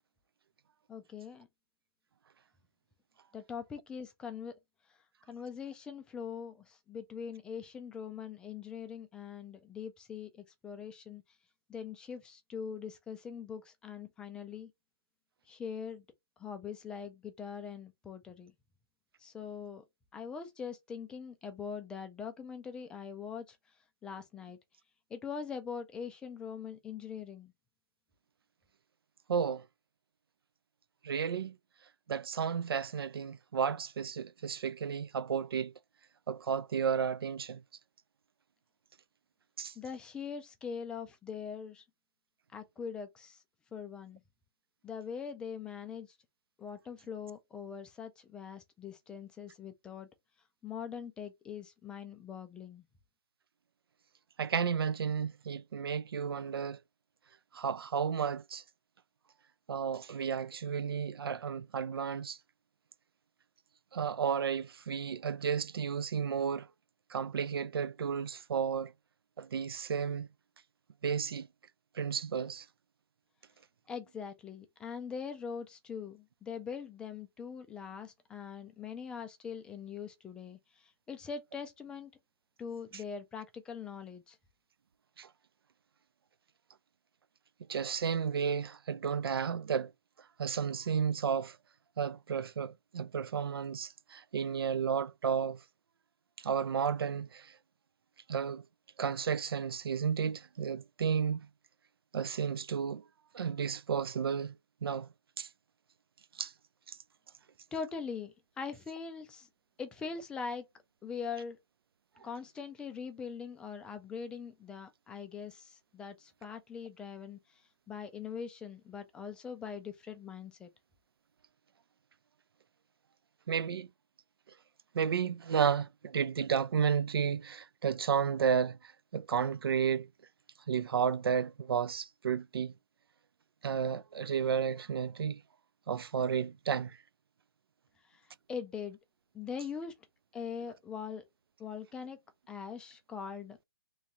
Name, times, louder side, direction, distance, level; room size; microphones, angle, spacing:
voice 1, 0.9-1.5 3.3-4.6 5.3-11.2 11.7-14.7 15.5-16.0 16.4-18.5 19.2-19.8 20.1-23.6 24.0-24.6 25.1-27.5 39.8-41.8 42.5-43.4 43.7-44.2 44.8-46.1 46.6-50.1 50.6-52.8 73.9-82.1 82.6-84.4 107.7-109.5 109.8-110.6 111.0-111.6 112.2-117.4 117.9-120.7 138.1-138.2 138.5-139.0 139.3-139.9 140.3-141.2 141.6-142.2 142.5-143.6, left 6 dB, 5° left, 0.3 m, -42 dB
voice 2, 29.3-29.6 31.0-31.6 32.1-35.7 36.3-37.6 39.6-39.7 54.4-56.8 57.5-58.6 59.7-62.4 63.9-66.7 67.1-68.9 69.4-70.3 71.0-71.5 72.0-72.7 85.2-85.3 87.7-89.9 90.4-91.6 92.0-95.6 96.4-97.5 98.3-98.6 99.0-101.5 102.1-103.0 103.3-104.5 104.8-105.1 105.4-105.5 106.4-106.5 106.9-107.0 123.5-123.9 124.9-130.1 130.7-132.7 133.6-135.4 135.9-137.0, right 7 dB, 70° right, 0.4 m, -32 dB
3.1 x 2.7 x 3.5 m
hypercardioid pair, 140°, 13 cm